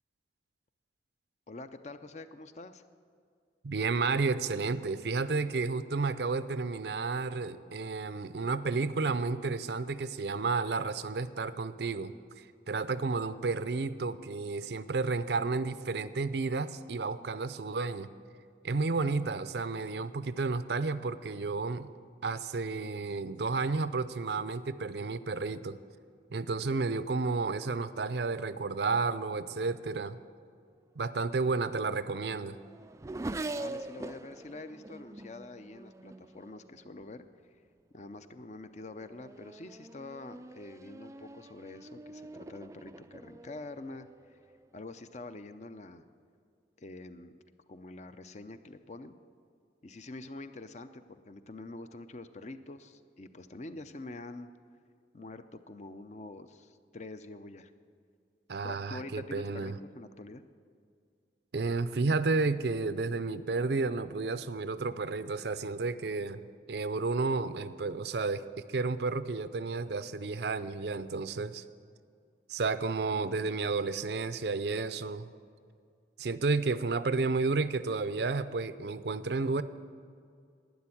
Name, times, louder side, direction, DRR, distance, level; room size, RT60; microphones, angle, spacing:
voice 1, 1.5-2.8 33.5-37.3 37.9-44.4 44.7-46.1 46.8-47.3 47.7-49.2 49.8-54.5 55.1-57.7 58.6-60.4, left 2 dB, 40° left, 10 dB, 0.6 m, -46 dB
voice 2, 3.6-18.1 18.6-21.9 22.2-25.8 26.3-30.2 31.0-32.6 58.5-59.7 61.5-66.4 66.7-68.4 68.7-71.6 72.5-75.3 76.2-79.6, right 3 dB, 65° right, 14 dB, 0.5 m, -31 dB
Race car auto racing / Accelerating revving vroom, 31.7-37.2 38.0-38.4 38.8-44.8, right 2 dB, 15° right, 0.3 m, -44 dB
12.0 x 9.7 x 8.5 m, 2.2 s
head